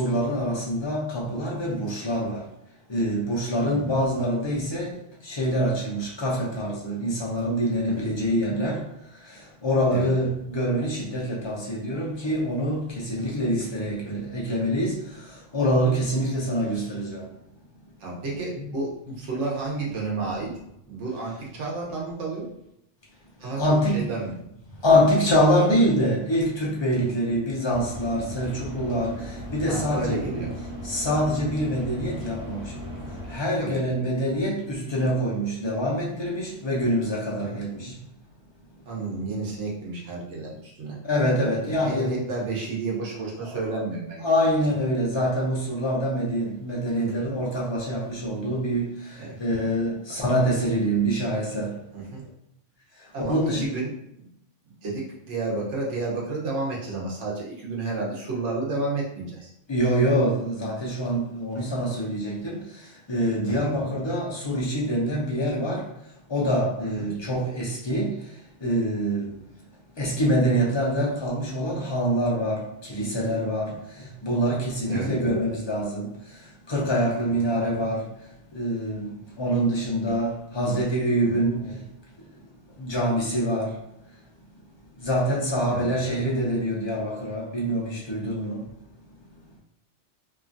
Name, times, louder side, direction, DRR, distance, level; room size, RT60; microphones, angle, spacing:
voice 1, 0.0-2.4 2.9-5.0 5.2-8.8 9.6-15.0 15.5-17.2 23.5-24.1 24.8-29.2 29.5-30.4 30.8-32.6 33.3-37.9 41.0-42.2 43.5-43.6 44.2-48.8 49.4-51.7 53.2-53.7 59.7-62.6 63.1-65.8 66.3-68.1 68.6-69.3 70.0-72.6 72.9-73.7 74.2-76.1 76.7-78.0 78.5-81.8 82.8-83.7 85.0-88.6, equal, 35° left, -3 dB, 0.4 m, -25 dB
voice 2, 18.0-20.5 20.9-22.4 23.4-23.6 23.9-24.3 26.9-27.2 29.7-30.5 33.6-33.8 37.4-37.6 38.9-41.0 41.7-44.3 46.8-47.1 49.2-49.4 50.2-50.3 51.9-52.2 53.1-53.9 54.2-54.3 54.8-59.5 63.4-63.7 66.8-67.1 74.9-75.1 77.4-77.5 81.2-81.4 85.7-85.9, right 3 dB, 80° right, -3 dB, 1.2 m, -31 dB
sound 1, 27.7-33.4, equal, 60° left, 1.1 m, -37 dB
2.9 x 2.3 x 2.5 m, 0.80 s
omnidirectional pair, 1.2 m